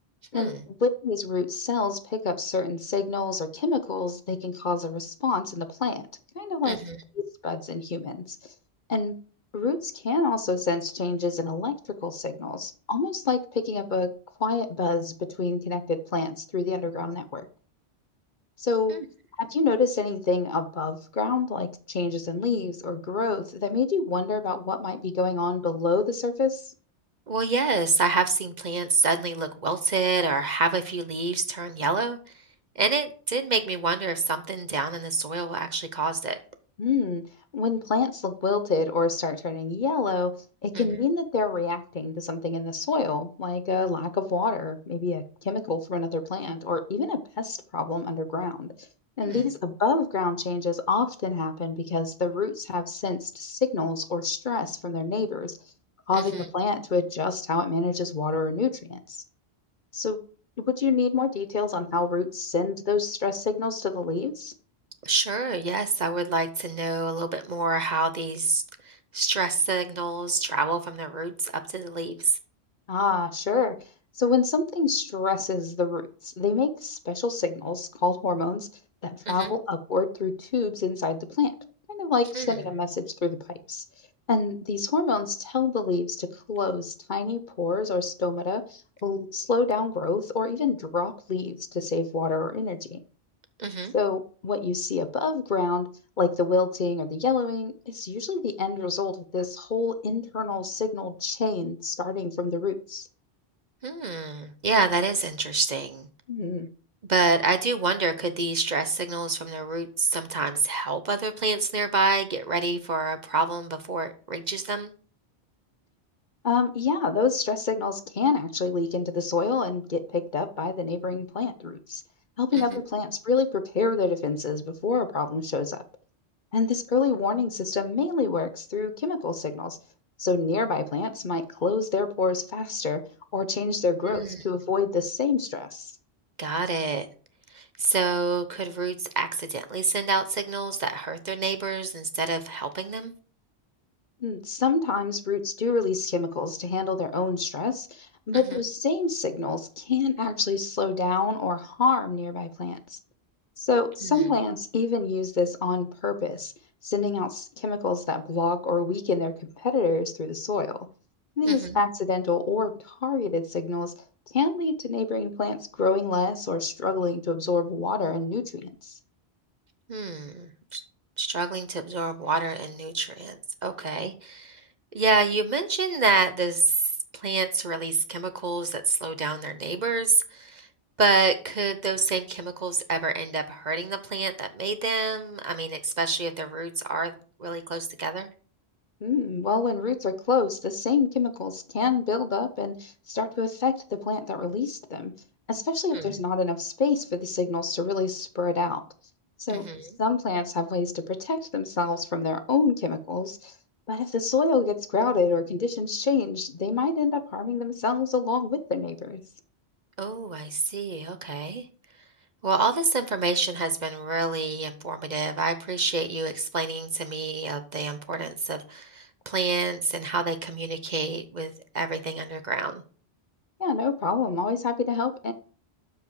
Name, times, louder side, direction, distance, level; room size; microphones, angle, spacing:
voice 1, 0.3-6.0 6.3-6.8 7.2-8.4 8.9-9.1 9.5-11.7 12.0-14.1 14.4-17.5 18.6-19.0 19.4-26.6 36.8-37.2 37.5-40.3 40.6-48.7 49.2-55.6 56.1-59.2 59.9-60.2 60.6-64.5 72.9-73.7 74.2-78.7 79.0-81.5 81.9-83.8 84.3-93.0 93.9-95.9 96.2-103.1 106.3-106.7 116.4-122.0 122.4-125.8 126.5-129.8 130.2-133.0 133.3-135.9 144.2-153.0 153.6-156.5 156.8-160.8 161.4-163.9 164.3-168.9 189.0-195.1 195.5-198.8 199.4-199.6 200.0-203.5 203.9-209.2 223.6-225.3, left 4 dB, 50° left, 0.9 m, -27 dB
voice 2, 6.6-7.0 18.9-19.0 27.3-32.2 32.8-36.4 40.7-41.0 49.2-49.4 56.1-56.4 65.0-72.3 79.3-79.5 82.3-82.5 93.6-93.9 103.8-106.1 107.1-114.9 122.5-122.8 134.0-134.4 136.4-137.1 137.5-143.1 148.3-148.6 154.0-154.1 161.4-161.8 169.9-170.8 171.2-174.6 174.9-176.8 177.1-180.7 181.0-188.3 195.9-196.1 199.5-199.9 210.0-211.7 212.4-222.8, right 3 dB, 45° right, 0.9 m, -27 dB
12.5 x 4.9 x 4.7 m
omnidirectional pair, 1.1 m